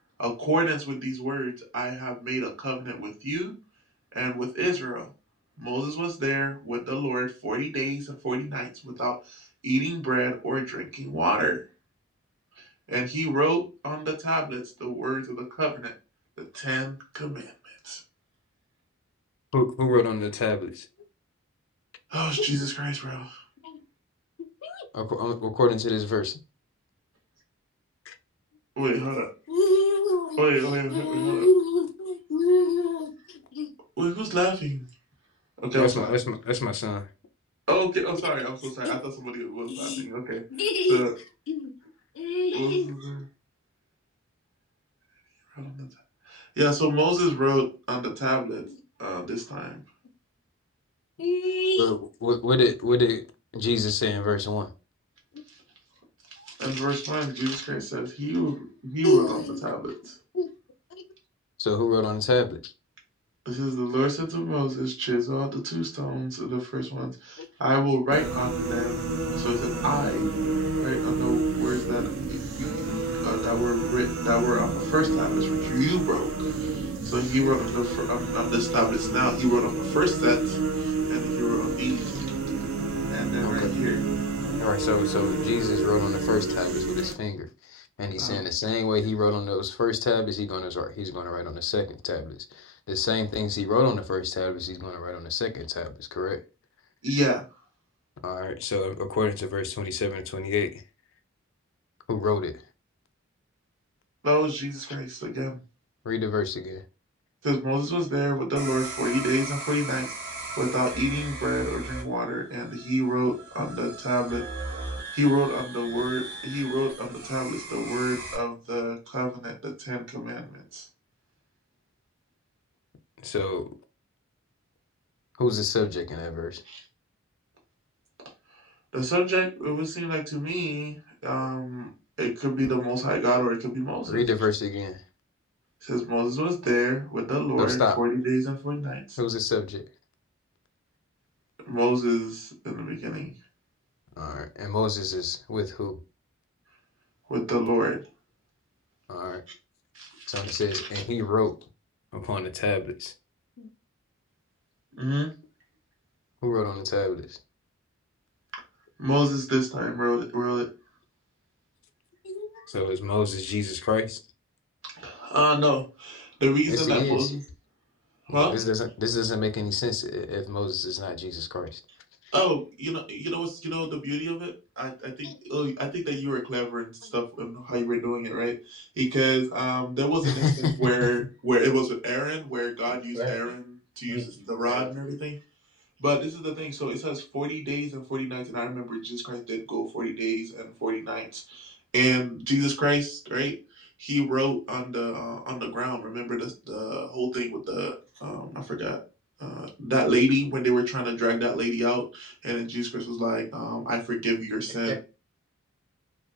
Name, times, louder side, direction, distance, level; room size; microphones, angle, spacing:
voice 1, 0.2-3.5 4.1-5.1 5.6-11.6 12.9-15.9 16.5-18.0 22.1-23.4 28.8-29.3 30.4-31.5 34.0-34.8 35.6-36.1 37.7-40.4 40.9-41.1 42.5-43.2 45.5-45.9 46.3-48.6 49.0-49.8 56.3-60.2 63.4-70.2 70.8-72.8 73.2-82.2 83.1-84.0 88.2-88.4 97.0-97.4 104.2-105.6 107.4-110.1 110.5-114.4 115.1-120.9 126.7-126.8 128.9-131.9 132.2-134.3 135.8-139.2 141.7-143.3 147.3-148.0 149.9-151.0 154.9-155.3 159.0-160.7 164.8-167.4 168.3-168.5 172.3-183.6 184.0-185.4 186.0-197.9 198.2-199.0 199.4-204.9, equal, 70° right, 1.0 m, -28 dB
voice 2, 19.5-20.9 22.4-22.5 23.6-23.8 24.6-26.4 28.1-28.2 29.5-30.5 30.9-33.7 35.8-37.1 38.9-39.0 39.7-40.0 40.5-41.0 41.5-41.7 42.2-42.9 48.7-48.8 51.2-53.2 53.5-54.7 57.7-57.8 59.0-59.6 60.3-60.5 61.0-61.1 61.6-62.7 67.4-67.5 83.4-83.7 84.6-87.5 87.7-96.4 98.2-100.7 102.1-102.5 106.1-106.8 123.2-123.7 125.4-126.6 134.1-135.0 137.6-138.0 139.2-139.8 144.2-146.0 149.1-149.4 150.3-151.5 152.1-153.1 153.6-153.7 156.4-157.4 162.2-164.2 166.7-167.3 168.3-171.8 175.2-175.4 180.2-180.7, left 4 dB, 75° left, 0.4 m, -26 dB
sound 1, 68.1-87.1, right 3 dB, 90° right, 0.4 m, -28 dB
sound 2, 108.6-118.4, right 3 dB, 50° right, 0.7 m, -38 dB
voice 3, 182.9-183.5 184.1-185.2 204.9-205.0, right 1 dB, 25° right, 0.4 m, -35 dB
2.3 x 2.3 x 2.5 m
head